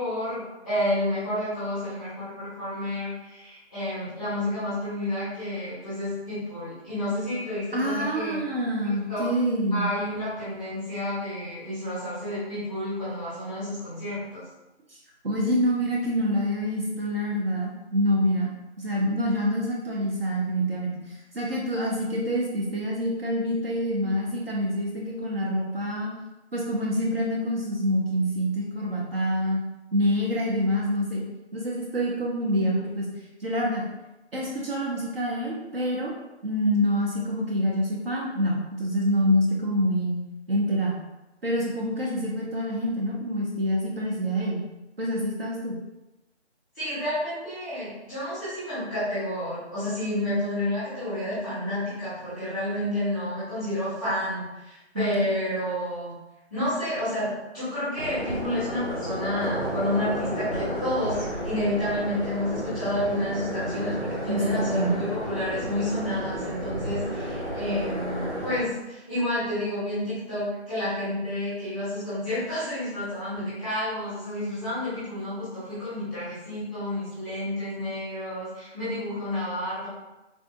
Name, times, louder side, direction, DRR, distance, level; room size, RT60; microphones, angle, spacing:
voice 1, 0.0-8.4 8.8-9.3 9.7-14.4 46.7-56.1 56.5-79.9, left 1 dB, ahead, -14 dB, 1.2 m, -30 dB
voice 2, 7.7-9.9 14.9-15.0 15.2-18.5 18.8-26.1 26.5-29.6 29.9-31.2 31.5-33.1 33.4-33.8 34.3-36.1 36.4-40.2 40.5-41.0 41.4-44.6 45.0-45.7 54.9-55.1 64.3-65.0, equal, 55° right, -4 dB, 0.7 m, -26 dB
sound 1, 58.0-68.6, equal, 85° right, 1.2 m, -32 dB
3.6 x 2.4 x 2.5 m, 1.0 s
figure-of-eight pair, 150°, 35 cm